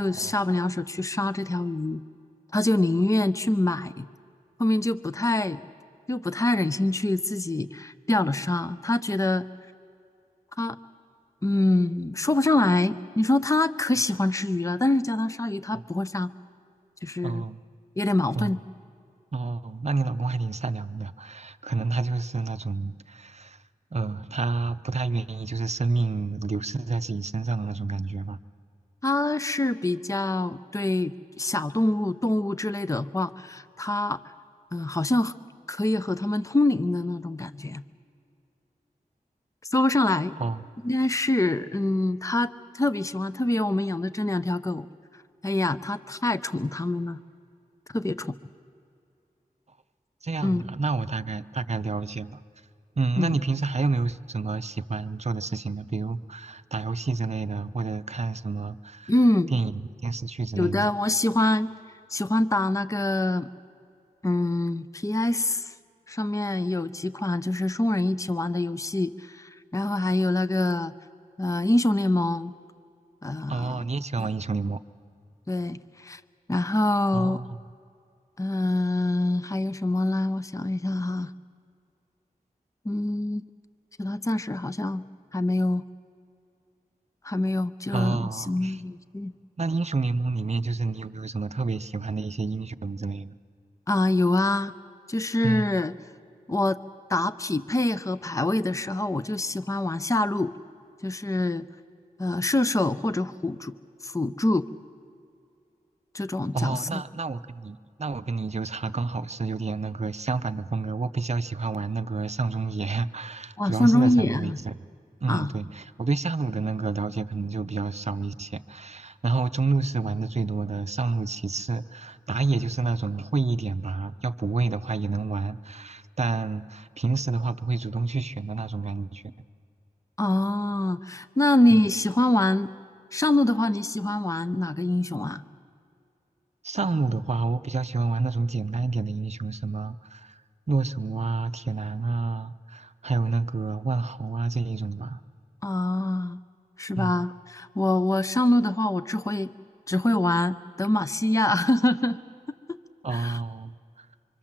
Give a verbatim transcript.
下不了手去杀这条鱼，他就宁愿去买，后面就不太就不太忍心去自己钓了杀。他觉得他嗯说不上来，你说他可喜欢吃鱼了，但是叫他杀鱼他不会杀，就是哦有点矛盾。哦哦，那你老公还挺善良的，可能他就是那种，呃，他不太愿意就是生命流逝在自己身上的那种感觉吧。他是比较对小动物、动物之类的话，他嗯好像可以和他们通灵的那种感觉。说不上来，哦应该是，嗯，他特别喜欢，特别我们养的这两条狗，哎呀，他太宠它们了，特别宠，这样嗯啊，那我大概大概了解了。嗯，那你嗯。平时还有没有什么喜欢做的事情呢？比如打游戏之类的，或者看什么嗯，电影、电视剧之类的。有的，我喜欢喜欢打那个，嗯，P S 上面有几款就是双人一起玩的游戏，然后还有那个呃英雄联盟，呃，哦，你也喜欢玩英雄联盟？对，然后哦嗯，还有什么呢？我想一下哈，嗯，其他暂时好像还没有还没有，就想哦，游戏。那英雄联盟里面就是你有没有什么特别喜欢的一些英雄之类的？啊，有啊，就嗯，是我打匹配和排位的时候，我就喜欢玩下路，就是呃射手或者辅助辅助这种角哦，色。那那我跟你那我跟你就差刚好是有点那个相反的风格。我比较喜欢玩那个上中野，哇，上主要是在中野啊，上面位置。嗯，啊对，我对下路的那个了解可能就比较少一些，然后中路是玩的最多的，上路其次，打野就是那种会一点吧，要补位的话也能玩，但平时的话不会主动去选的那种感觉。哦，那你嗯。喜欢玩上路的话，你喜欢玩哪个英雄啊？上路的话，我比较喜欢玩那种简单一点的英雄，什么洛神啊、铁男啊，还有那个万豪啊这一种吧。啊，是嗯，吧？我我上路的话，我只会只会玩德玛西亚。哦，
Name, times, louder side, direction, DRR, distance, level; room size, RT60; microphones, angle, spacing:
voice 1, 0.0-2.0 2.5-4.1 4.6-5.6 6.1-9.5 10.6-10.8 11.4-16.3 17.0-17.4 18.0-18.6 29.0-34.3 34.7-35.3 35.7-37.8 39.7-40.3 40.8-44.9 45.4-47.2 47.9-48.3 50.4-50.6 53.2-53.3 59.1-59.5 60.5-61.7 62.1-63.5 64.2-65.7 66.1-70.9 71.4-72.5 73.2-73.8 74.2-74.3 75.5-76.2 76.5-77.4 78.4-81.3 82.8-83.4 84.0-85.0 85.3-85.8 87.2-89.3 93.9-94.7 95.1-95.9 96.5-96.8 97.1-100.5 101.0-101.7 102.2-103.7 104.0-104.7 106.1-107.0 113.6-114.6 115.3-115.5 130.2-132.7 133.1-135.4 145.6-146.4 146.8-149.5 149.9-152.2 152.7-152.8 153.1-153.4, left 1 dB, 20° left, 13 dB, 0.6 m, -25 dB
voice 2, 17.2-17.6 18.4-18.6 19.3-23.6 23.9-28.4 40.4-40.6 50.2-52.4 53.0-59.1 59.5-60.9 73.5-74.8 77.1-77.6 87.9-88.8 89.6-93.3 95.4-95.6 106.5-114.8 115.2-129.2 131.7-131.9 136.6-140.4 140.7-145.2 147.0-147.2 153.0-154.1, right 3 dB, 45° right, 12 dB, 0.7 m, -29 dB
25.5 x 24.5 x 7.4 m, 2.5 s
wide cardioid pair, 75°, 15 cm